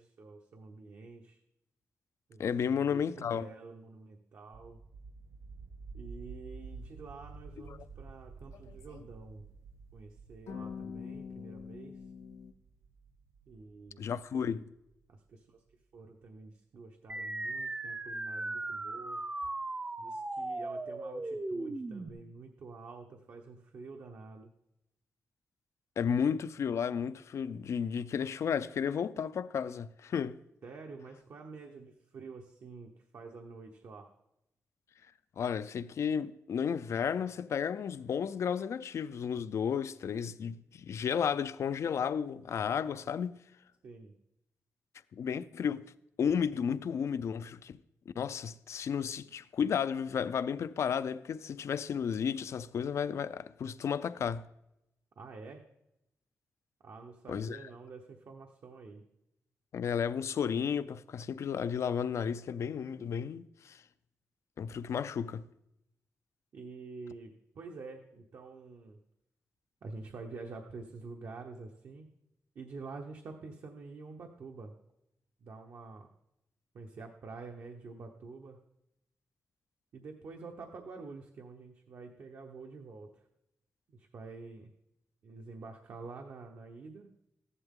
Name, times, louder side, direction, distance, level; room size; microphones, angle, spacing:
voice 1, 0.0-1.4 2.3-4.8 5.9-9.5 9.9-11.9 13.5-14.1 15.1-15.6 15.9-19.2 20.0-24.5 30.6-34.1 43.8-44.2 55.2-55.6 56.8-59.0 66.5-69.0 69.8-72.1 72.5-74.7 75.4-76.1 76.7-78.6 79.9-83.1 83.9-84.7 85.2-87.1, right 4 dB, 65° right, 1.0 m, -48 dB
voice 2, 2.4-3.5 7.6-7.8 14.0-14.6 26.0-30.4 35.4-43.4 45.1-45.8 46.2-47.8 48.2-54.5 57.3-57.6 59.7-63.8 64.6-65.4, left 7 dB, 65° left, 0.5 m, -33 dB
sound 1, 4.5-15.2, right 4 dB, 80° right, 0.6 m, -51 dB
sound 2, 8.5-9.1 10.5-12.5, left 6 dB, 85° left, 0.8 m, -44 dB
sound 3, 17.1-22.1, right 2 dB, 20° right, 0.5 m, -37 dB
14.5 x 11.0 x 3.7 m
wide cardioid pair, 140°, 5 cm